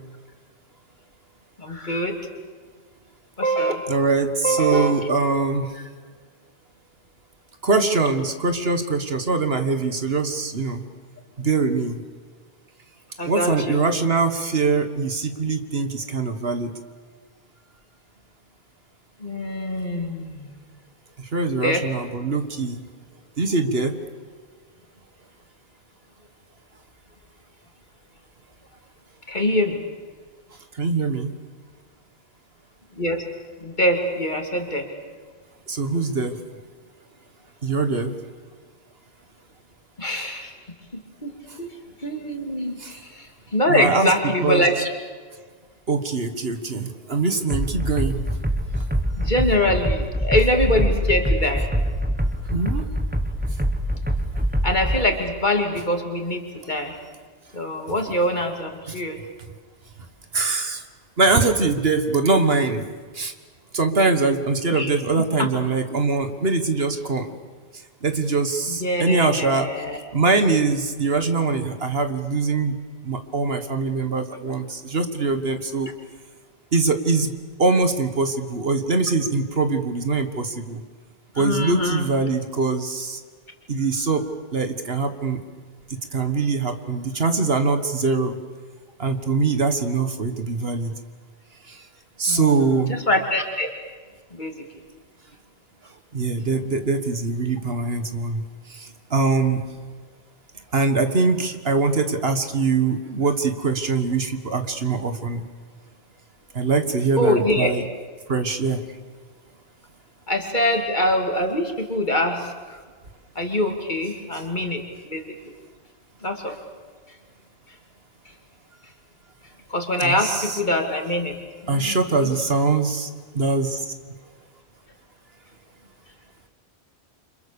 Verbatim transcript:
I'm good. What's up? All right. So, um, questions, questions, questions. Some of them are heavy, so just you know, bear with me. I What's an got you. irrational fear you secretly think is kind of valid? Mm, I fear is death. irrational, but low key. Did you say death? Can you hear me? Can you hear me? Yes. Death. Yeah, I said death. So who's death? Your death. Not No, I asked exactly, but like because. Okay, okay, okay. I'm listening. Keep going. generally, eh, everybody's scared to die. And I feel like it's valid because we need to die. So, what's your own answer? I'm curious. My answer to is death, but not mine. Sometimes I- I'm scared of death. Other times I'm like, oh man, let it just come. Let it just anyhow. Sha. Yeah. Mine is the irrational one is I have is losing my, all my family members at once. It's just three of them, so it's it's almost impossible. Or it's- let me say it's improbable. It's not impossible, but it's low key valid because if it's up, like it can happen. It can really happen. The chances are not zero, and to me, that's enough for it to be valid. Mm, just So why I said death, basically. yeah, that, that, that is a really permanent one. Um, and I think I wanted to ask you what's a question you wish people asked you more often. I'd like to hear that Oh, reply yeah. fresh. Yeah. I said I, I wish people would ask, "Are you okay?" and mean it, basically. That's all. Because when I ask people As that, I mean it. as short as it sounds, that's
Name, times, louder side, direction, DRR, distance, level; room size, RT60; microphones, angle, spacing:
voice 1, 1.6-2.2 3.4-3.8 4.4-4.9 13.2-13.8 19.2-20.5 21.6-21.8 29.3-29.8 33.0-33.2 33.6-34.9 40.0-40.5 40.9-41.3 41.6-41.7 42.0-44.9 49.2-51.7 54.6-57.0 57.5-59.2 64.7-64.9 65.1-65.5 68.7-70.0 81.3-82.1 92.3-92.6 92.9-93.7 94.3-94.6 107.2-107.8 110.3-112.8 113.3-115.3 116.2-116.5 119.7-121.3 121.6-122.3, left 1 dB, 45° left, 3 dB, 2.9 m, -24 dB
voice 2, 3.9-5.7 7.6-10.8 11.4-12.0 13.3-16.7 21.3-22.8 23.4-23.9 30.8-31.3 35.7-36.4 37.6-38.1 42.8-42.9 43.7-44.1 44.4-44.6 45.9-48.2 52.5-52.9 60.3-60.8 61.2-62.8 63.2-63.3 63.7-67.3 68.0-69.7 70.1-72.8 73.0-75.9 76.7-77.3 77.6-80.8 81.4-83.2 83.7-84.2 84.5-85.4 86.1-88.4 89.0-90.9 91.7-91.8 92.2-92.9 96.1-98.4 98.8-99.6 100.7-105.5 106.6-107.8 108.3-108.8 120.0-120.4 121.7-123.1 123.3-123.8, right 4 dB, 60° right, 8 dB, 1.8 m, -22 dB
sound 1, 47.5-55.0, equal, 10° right, 1.5 m, -24 dB
29.0 x 26.0 x 7.0 m, 1.5 s
omnidirectional pair, 1.1 m